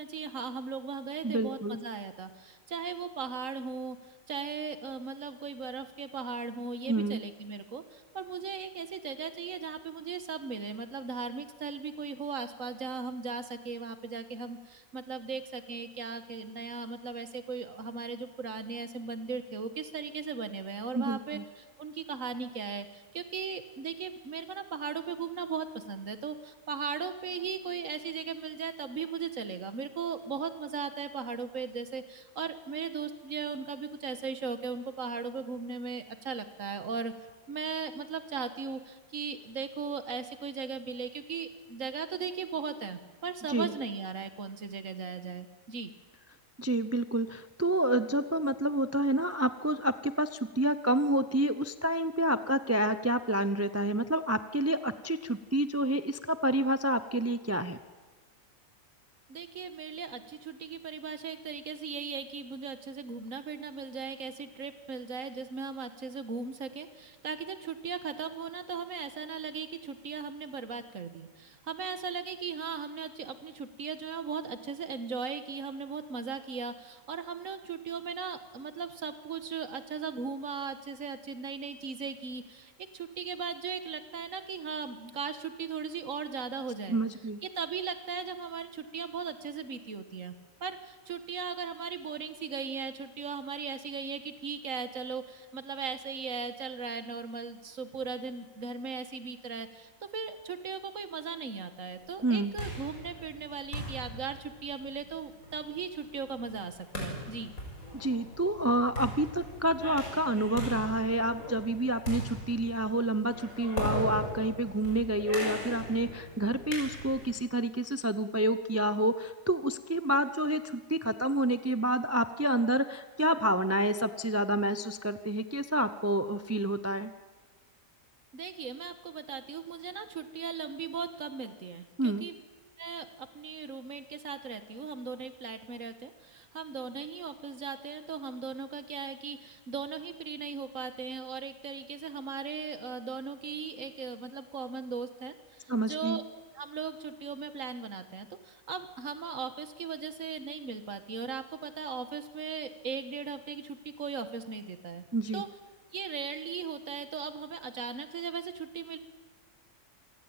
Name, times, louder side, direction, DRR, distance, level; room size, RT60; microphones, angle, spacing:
voice 1, 0.0-4.0 4.3-37.1 37.5-45.9 59.3-87.0 87.6-90.3 90.6-107.5 128.3-132.4 132.8-146.2 146.6-155.1 155.3-155.5 155.9-159.0, right 5 dB, 65° right, 10 dB, 1.8 m, -38 dB
voice 2, 1.2-1.8 6.9-7.2 20.9-21.4 43.5-43.7 46.6-57.8 86.9-87.4 102.2-102.5 107.9-127.1 132.0-132.3 145.7-146.2 155.1-155.4, right 1 dB, 25° right, 12 dB, 0.3 m, -29 dB
sound 1, 102.2-117.4, equal, 75° left, 6.7 m, -39 dB
27.0 x 16.5 x 8.9 m, 1.5 s
omnidirectional pair, 1.5 m